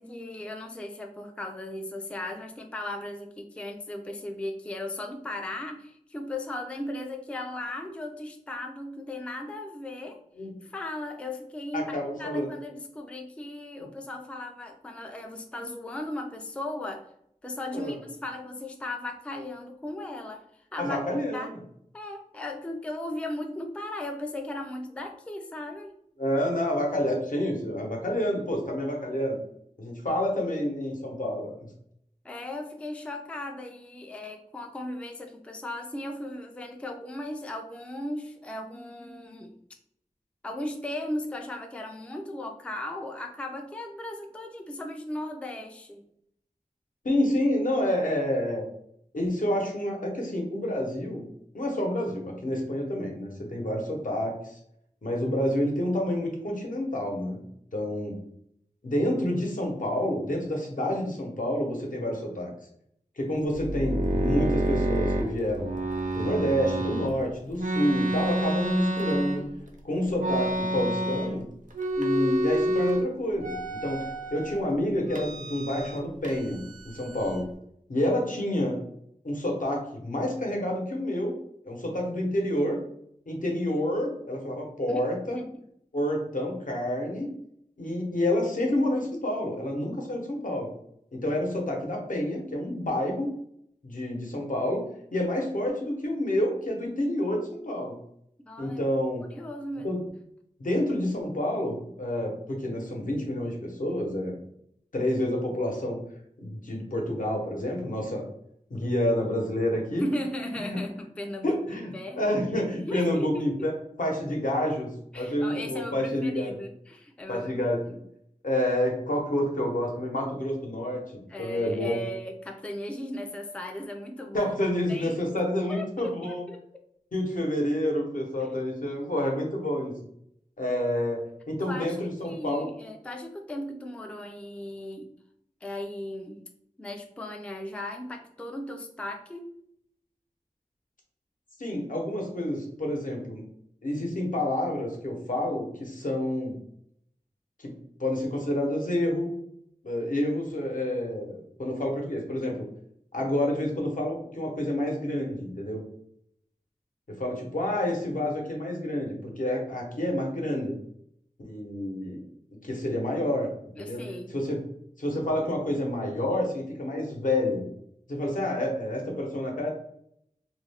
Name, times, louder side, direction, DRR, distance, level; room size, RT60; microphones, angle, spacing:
voice 1, 0.0-10.2 10.6-17.1 17.4-21.0 21.3-21.5 21.9-25.9 32.2-39.6 40.4-46.0 84.9-85.0 85.3-85.5 98.5-98.9 99.3-99.9 109.9-112.2 112.7-113.7 115.1-117.6 117.9-118.0 121.3-124.5 124.9-125.2 125.7-126.8 131.6-135.1 135.6-136.4 136.8-139.6 163.8-164.4, left 1 dB, 10° left, 3 dB, 0.3 m, -37 dB
voice 2, 11.7-12.5 17.7-17.9 20.8-21.6 26.2-29.4 29.8-31.7 47.0-48.6 49.1-51.2 51.5-54.6 55.0-57.4 57.7-58.2 58.8-62.5 63.2-65.7 66.1-69.5 69.8-71.4 72.0-74.0 74.3-77.5 77.9-78.8 79.2-81.3 81.6-82.8 83.3-85.4 85.9-87.3 87.8-90.7 91.1-93.3 93.8-94.8 95.1-98.0 98.6-99.2 99.8-100.0 100.6-104.3 104.9-106.0 106.4-108.2 108.7-110.0 110.6-110.8 111.4-113.7 114.0-116.5 117.3-117.8 118.4-122.0 124.3-126.4 127.1-129.9 130.6-131.2 131.5-132.7 141.6-143.4 143.8-146.6 147.6-147.7 148.0-149.3 149.8-152.6 153.1-155.8 157.1-160.7 161.4-162.2 162.6-163.5 163.8-164.1 164.3-164.6 165.0-167.6 168.1-169.7, left 1 dB, 70° left, 0 dB, 0.8 m, -28 dB
sound 1, 63.5-67.1 67.6-69.7 70.2-71.4 71.7-73.0 73.4-74.6 75.1-76.0 76.2-77.4, right 1 dB, 65° right, 0.5 m, -29 dB
2.4 x 2.1 x 3.3 m, 0.72 s
wide cardioid pair, 60°, 14 cm